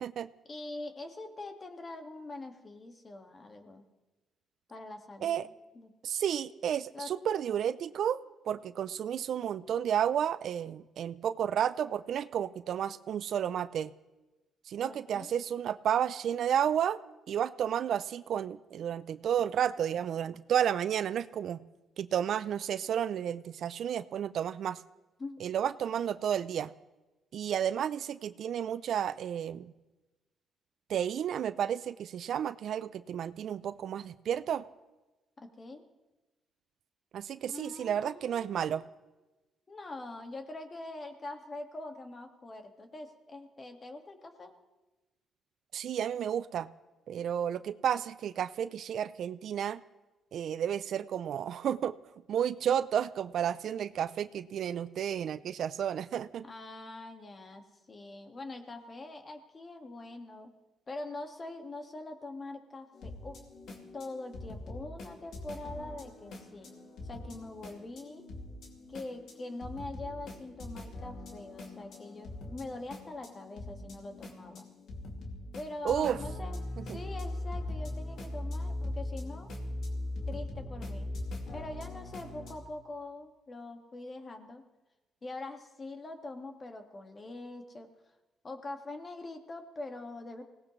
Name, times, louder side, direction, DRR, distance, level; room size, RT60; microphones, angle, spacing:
voice 1, 0.5-3.9 4.7-5.5 5.7-5.9 6.9-7.1 7.4-7.6 14.8-15.3 25.2-25.4 35.4-35.8 37.5-38.8 39.7-44.5 56.4-60.5 60.9-63.4 63.9-66.7 67.0-68.3 68.9-74.6 75.5-79.5 80.3-81.1 81.5-84.6 85.2-87.9 88.4-90.4, left 2 dB, 35° left, 5 dB, 1.9 m, -43 dB
voice 2, 6.0-8.2 8.5-13.9 14.7-17.0 17.3-21.6 22.0-24.8 25.4-26.7 27.3-29.7 30.9-34.7 37.1-38.9 45.7-46.7 47.1-49.8 50.3-51.9 52.3-56.4 75.8-76.2 76.8-77.0, right 9 dB, 65° right, 15 dB, 0.4 m, -32 dB
sound 1, 62.9-82.6, left 1 dB, 70° left, 2.5 m, -41 dB
24.0 x 18.0 x 3.2 m, 1.1 s
cardioid pair, 90°, 0 cm